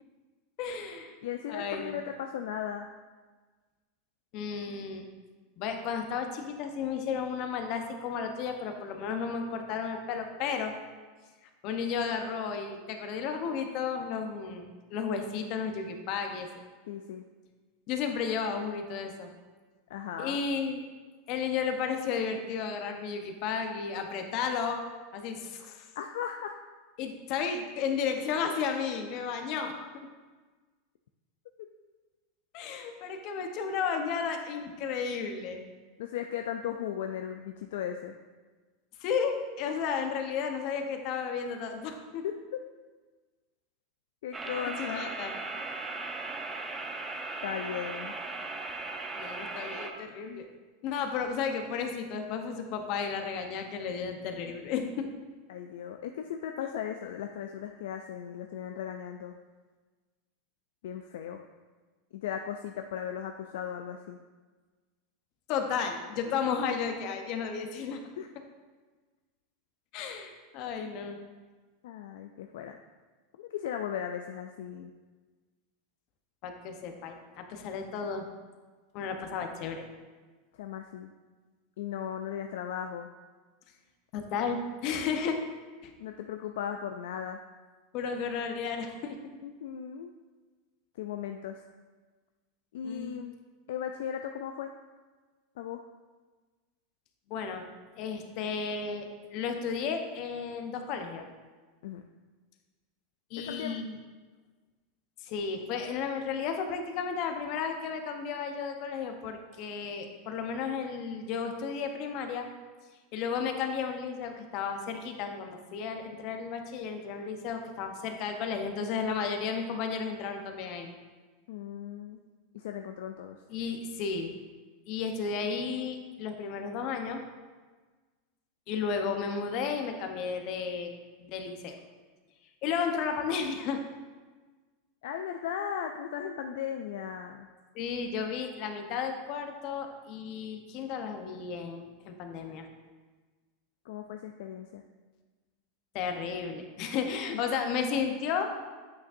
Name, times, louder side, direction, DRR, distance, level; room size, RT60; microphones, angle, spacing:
voice 1, 0.6-1.1 1.5-2.0 4.3-5.1 5.6-10.7 11.6-16.5 17.9-19.3 20.2-20.8 21.3-24.8 25.1-25.9 27.0-30.1 32.5-35.6 39.0-42.2 44.6-45.3 49.2-50.5 50.8-55.1 65.5-68.0 69.9-71.2 76.4-78.2 78.9-79.9 84.1-85.4 85.8-85.9 87.9-89.2 92.8-93.2 97.3-97.6 98.0-99.1 99.3-101.3 103.3-104.0 105.2-112.5 113.1-120.9 123.5-124.4 124.9-127.2 128.7-130.9 131.2-131.8 132.6-133.8 137.7-142.7 145.9-148.5, left 6 dB, 55° left, 5 dB, 0.8 m, -33 dB
voice 2, 1.2-2.9 16.9-17.2 19.9-20.4 26.0-26.6 36.0-38.1 42.2-42.3 44.2-45.1 47.4-48.1 50.3-50.4 55.5-59.3 60.8-61.4 62.1-64.2 68.2-68.3 71.8-72.8 73.4-74.9 80.5-81.1 81.8-83.1 86.0-87.4 89.4-90.1 91.0-91.6 92.7-93.4 93.7-94.7 95.6-95.8 101.8-102.0 103.4-103.8 121.5-122.2 122.5-123.4 135.0-137.5 143.9-144.8 147.1-147.4, left 9 dB, 75° left, 5 dB, 0.3 m, -37 dB
sound 1, 44.3-49.9, right 3 dB, 15° right, 0.7 m, -37 dB
8.6 x 5.9 x 2.6 m, 1.3 s
hypercardioid pair, 115°, 0 cm